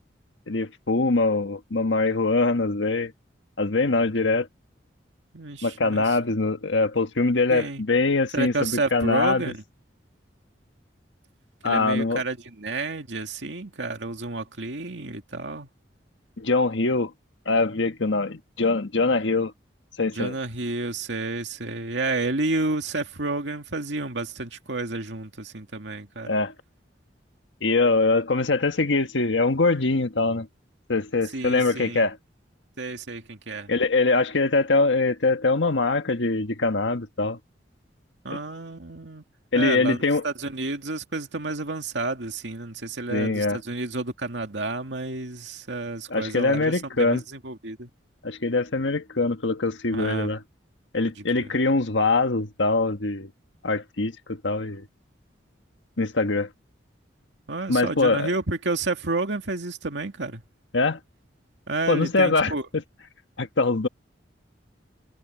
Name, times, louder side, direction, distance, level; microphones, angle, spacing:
voice 1, 0.5-3.1 3.6-4.5 5.6-9.4 11.6-12.2 16.4-17.1 17.4-19.5 20.0-20.3 26.3-26.5 27.6-30.5 30.9-32.2 33.7-37.4 38.3-38.4 39.5-40.2 43.1-43.6 46.1-47.2 48.2-50.4 50.9-53.3 53.6-54.8 56.0-56.5 57.7-58.3 60.7-61.0 61.9-62.8 63.4-63.9, left 3 dB, 85° left, 1.5 m, -23 dB
voice 2, 5.3-6.2 7.5-7.8 8.3-9.6 11.6-15.7 20.1-26.4 31.3-32.0 32.8-33.7 38.2-39.2 39.5-40.0 40.2-47.9 49.9-50.3 51.4-51.5 57.5-60.4 61.7-62.7, right 3 dB, 80° right, 2.2 m, -30 dB
head